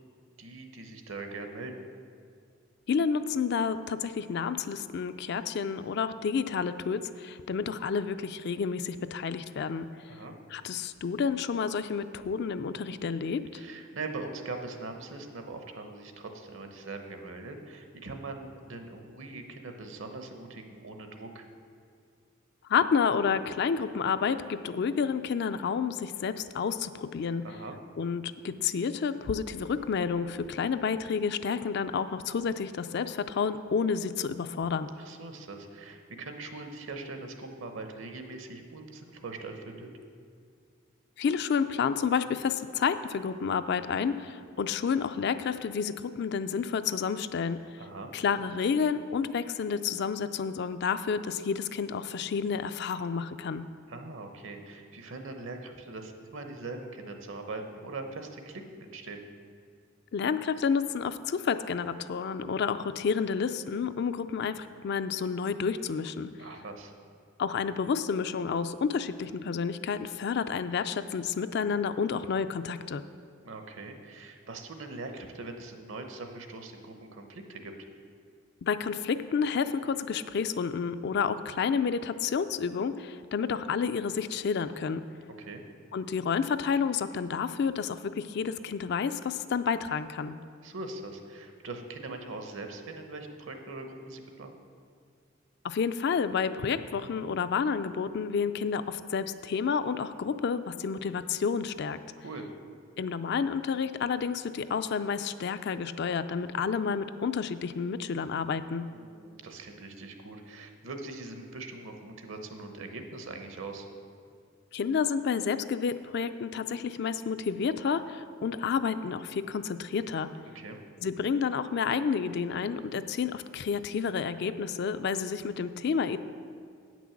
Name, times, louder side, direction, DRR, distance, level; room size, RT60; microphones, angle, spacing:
voice 1, 0.4-1.8 10.1-10.3 13.5-21.5 27.4-27.8 35.0-39.9 47.8-48.1 53.9-59.2 66.4-66.9 73.4-77.7 85.4-85.6 90.6-94.5 102.2-102.5 108.9-113.9 120.5-120.8, right 3 dB, 70° right, 5 dB, 0.9 m, -41 dB
voice 2, 2.9-9.9 10.5-13.6 22.7-27.4 28.0-34.9 41.2-47.6 48.1-53.6 60.1-66.3 67.4-73.0 78.6-85.0 85.9-90.4 95.6-102.0 103.0-108.8 114.7-120.3 121.0-126.2, left 6 dB, 55° left, 11 dB, 0.4 m, -30 dB
8.7 x 6.1 x 7.2 m, 2.2 s
head